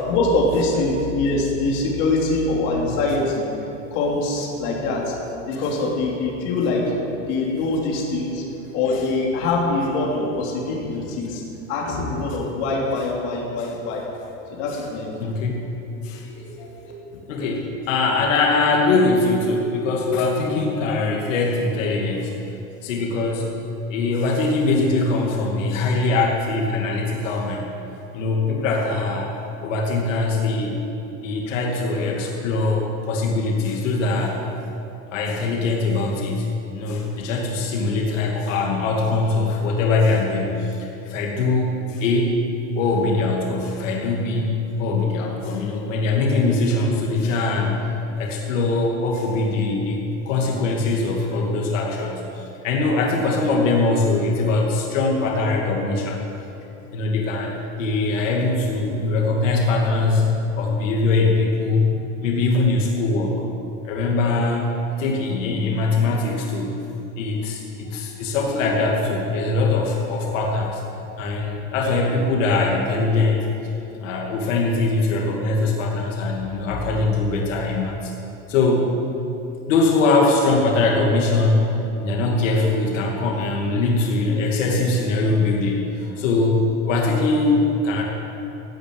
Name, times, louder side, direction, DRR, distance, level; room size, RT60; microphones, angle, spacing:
voice 1, 0.1-3.5 3.9-5.1 5.5-6.8 7.3-8.4 8.7-11.4 11.7-14.0 14.6-15.3 16.2-16.9, left 2 dB, 40° left, -3 dB, 3.3 m, -23 dB
voice 2, 15.2-15.7 16.0-16.2 17.3-22.4 22.8-27.6 28.1-29.3 29.6-30.8 31.2-34.4 35.1-36.5 36.7-42.4 42.7-47.8 48.2-56.2 56.9-57.5 57.8-63.4 63.8-66.8 67.2-70.8 71.2-73.4 74.0-78.1 78.5-79.0 79.7-88.0, left 3 dB, 80° left, -1 dB, 2.6 m, -22 dB
16.0 x 9.2 x 9.6 m, 3.0 s
supercardioid pair, 175°, 38 cm